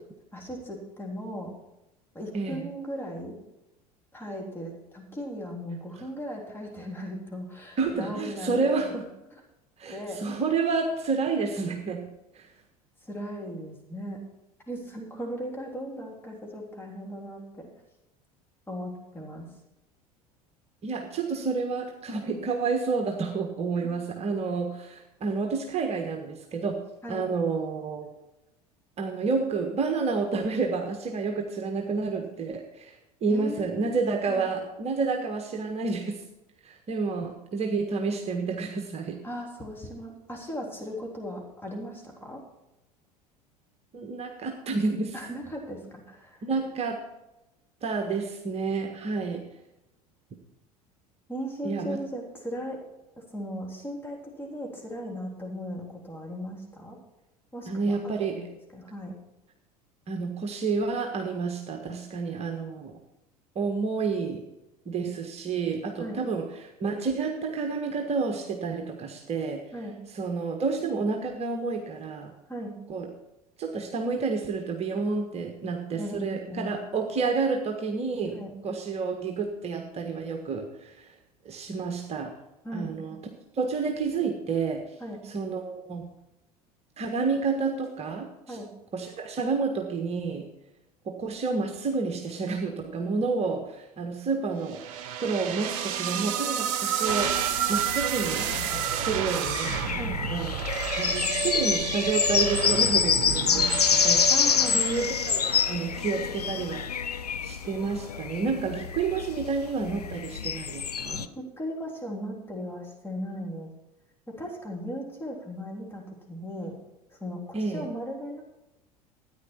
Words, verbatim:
足つってもいっぷんぐらい耐えてる時にはもうごふんぐらい耐えてないとダメそれはそれは辛いですね。辛いですね。でこれがどんどん悪化したらちょっと大変だなって思ってます。いやちょっとそれはかわい、かわいそうだと思います。あのあの私海外なんですけど、はい、あのあのよくバナナを食べれば足がよくつらなくなるって言います。なぜだかはなぜだかは知らないです。でもぜひ試してみてください。あ、そうします。足はつることはありましたか？なかったです。なかったですか？なかったですね。はい。妊娠中にじゃ辛い、その身体的に辛いなと思うようなことはありました？もしくはやっぱり、はい、あの腰はありました。確かにあの重いですし、あと、はい、多分間違った鏡み方をしてたりとかして、はい、そのどうしてもお腹が重いから、はい、こうちょっと下向いたりするとビヨーンってなって、はい、それから起き上がる時に腰をギグってやったりはよくしました。はい、あの途中で気づいて、はい、その鏡み方とか、はい、こうしゃがむ時にこう腰をまっすぐにしてしゃがむとか、物をあのスーパーの袋を持つ時にもとにかく腰をまっすぐにするように、ね、はい、まっすぐにした状態でこういうふうにすると、あの気をつけたりはしてましたね。なんかぎっくり腰みたいにはなったりしてないですか？ぎっくり腰はなったりはしてないね。確かに YouTube 前見たときにその腰を丸め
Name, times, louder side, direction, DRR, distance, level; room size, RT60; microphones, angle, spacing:
voice 1, 0.3-1.5 2.1-3.4 4.1-9.0 9.9-10.2 13.1-14.2 14.7-17.7 18.7-19.5 27.0-27.3 33.3-34.0 34.3-34.5 39.2-42.4 45.1-46.4 51.3-52.8 53.2-57.0 57.5-59.1 66.0-66.2 69.7-70.0 72.5-72.7 75.9-76.8 78.3-78.5 82.6-83.2 85.0-85.2 88.5-88.7 100.0-100.2 104.3-104.8 111.4-113.7 114.3-116.8 117.2-118.4, equal, 10° left, -1 dB, 3.6 m, -37 dB
voice 2, 2.3-2.7 6.0-6.1 7.8-9.1 9.8-12.1 12.3-12.5 20.8-28.1 29.0-36.2 36.6-39.2 43.9-45.2 46.4-47.0 47.8-49.5 51.6-52.0 57.7-58.5 60.1-63.0 63.5-64.5 64.8-69.7 70.1-72.3 72.9-73.1 73.6-81.2 81.4-82.3 82.7-83.2 83.5-84.9 85.2-86.1 87.0-88.6 88.9-90.5 91.0-94.8 95.2-98.5 98.9-99.8 100.3-100.6 101.0-106.9 107.4-111.3 117.5-117.9, right 4 dB, 35° right, 3 dB, 1.5 m, -30 dB
sound 1, 94.7-106.0, right 9 dB, 60° right, 0.9 m, -30 dB
sound 2, 97.1-111.3, left 7 dB, 85° left, 0.5 m, -27 dB
13.5 x 9.7 x 4.5 m, 0.94 s
figure-of-eight pair, 70°, 19 cm